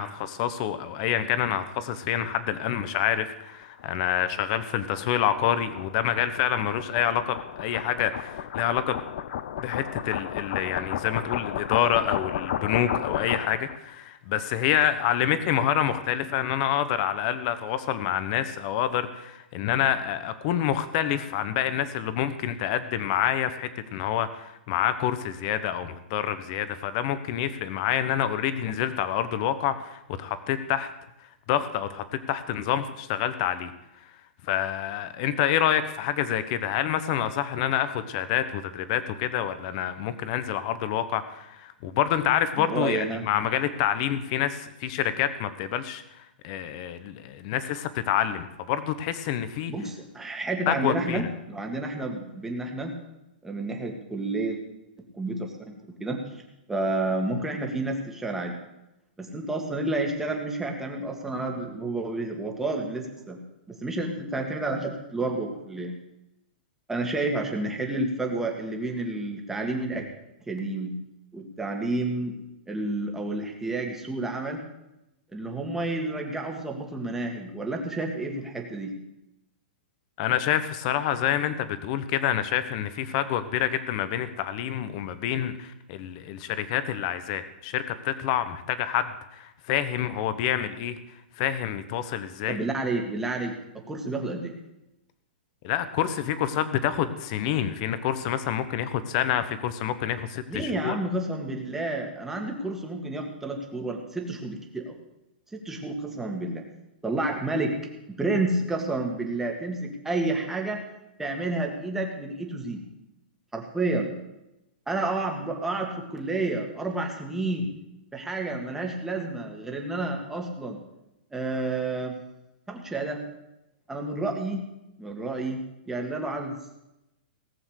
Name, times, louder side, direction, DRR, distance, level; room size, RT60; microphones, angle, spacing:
voice 1, 0.0-9.0 9.6-30.9 31.5-33.7 34.4-49.7 50.7-51.2 80.2-91.0 91.4-92.6 95.6-101.0, left 10 dB, 40° left, 12 dB, 1.1 m, -27 dB
sound 1, 3.8-13.8, left 11 dB, 60° left, 0.6 m, -33 dB
voice 2, 42.6-43.2 49.7-52.9 53.4-54.6 55.1-55.5 56.0-56.2 56.7-58.6 59.2-63.4 63.7-66.0 66.9-70.1 70.5-70.9 71.3-72.3 72.7-74.6 75.3-78.9 92.5-94.5 100.5-105.0 105.5-106.6 107.0-107.7 108.1-110.8 111.2-112.8 113.5-114.1 114.9-117.7 118.1-120.8 121.3-122.1 122.7-123.2 123.9-124.7 125.0-125.6 125.9-126.6, right 2 dB, 5° right, 1 dB, 2.0 m, -30 dB
18.0 x 7.1 x 6.6 m, 0.91 s
hypercardioid pair, 155°, 6 cm